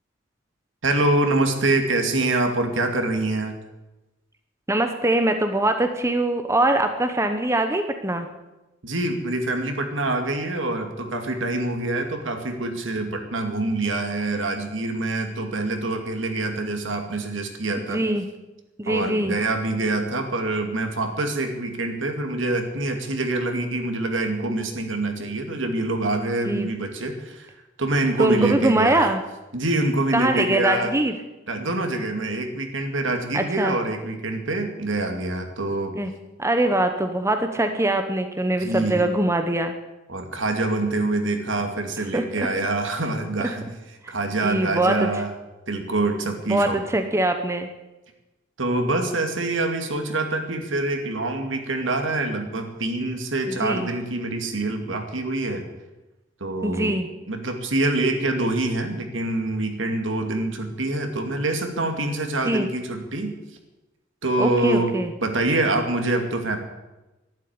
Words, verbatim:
Hello, नमस्ते। कैसी हैं आप और क्या कर रही हैं? नमस्ते। मैं तो बहुत अच्छी हूँ। और आपका फैमिली आ गई पटना? जी, मेरी फैमिली पटना आ गई है और अब तो काफ़ी टाइम हो गया है, तो काफ़ी कुछ पटना घूम लिया है। राजगीर में तो पहले तो अकेले गया था, जैसा आपने सजेस्ट किया था, जी जी और जी। गया भी गया था। पर मैं वापस एक वीकेंड पे फिर मुझे इतनी अच्छी जगह लगी कि मुझे लगा इनको मिस नहीं करना चाहिए। तो जब ये लोग आ गए, बीवी जी, बच्चे, तो मैं इनको तो भी उनको भी लेके गया। घुमाया? जी, उनको भी कहाँ लेके ले गए, गया। राजगीर? दोनों जगह में, एक वीकेंड पे राजगीर अच्छा। गया और एक वीकेंड पे गया गया तो। ए, अरे वाह, तो बहुत अच्छा किया आपने कि उन्हें भी सब जगह जी, घुमा दिया। और खाजा बनते हुए देखा, फिर से लेके आया और गा- खाजा, जी, गाजा, बहुत अच्छा। तिलकुट सबकी बहुत शौक। अच्छा किया आपने। तो बस ऐसे ही अभी सोच रहा था कि फिर एक लॉन्ग वीकेंड आ रहा है, लगभग तीन से जी चार दिन की मेरी सीएल बाकी हुई है। जी तो मतलब सीएल एक या दो ही है, लेकिन वीकेंड दो दिन छुट्टी है, तो मैं ले सकता हूँ तीन से चार दिन जी। की छुट्टी। ओके तो ओके। बताइए आप मुझे, अब तो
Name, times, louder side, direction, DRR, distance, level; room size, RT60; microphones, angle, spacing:
voice 1, 0.8-3.6 8.8-18.0 18.9-27.5 27.8-29.1 29.5-30.9 31.5-35.9 38.6-39.1 40.1-43.6 44.1-45.3 45.7-46.8 48.6-55.6 56.4-56.9 57.3-63.4 64.2-66.6, right 2 dB, 75° right, 5 dB, 2.4 m, -25 dB
voice 2, 4.7-8.3 17.9-18.3 18.8-19.4 26.4-26.7 28.2-29.2 30.1-31.1 33.3-33.8 35.9-36.1 36.4-39.7 42.1-42.5 44.0-44.1 44.4-45.1 46.5-47.7 53.5-53.9 56.6-57.1 62.4-62.7 64.4-65.1, right 1 dB, 15° right, 7 dB, 1.0 m, -22 dB
11.5 x 11.0 x 9.6 m, 1.1 s
head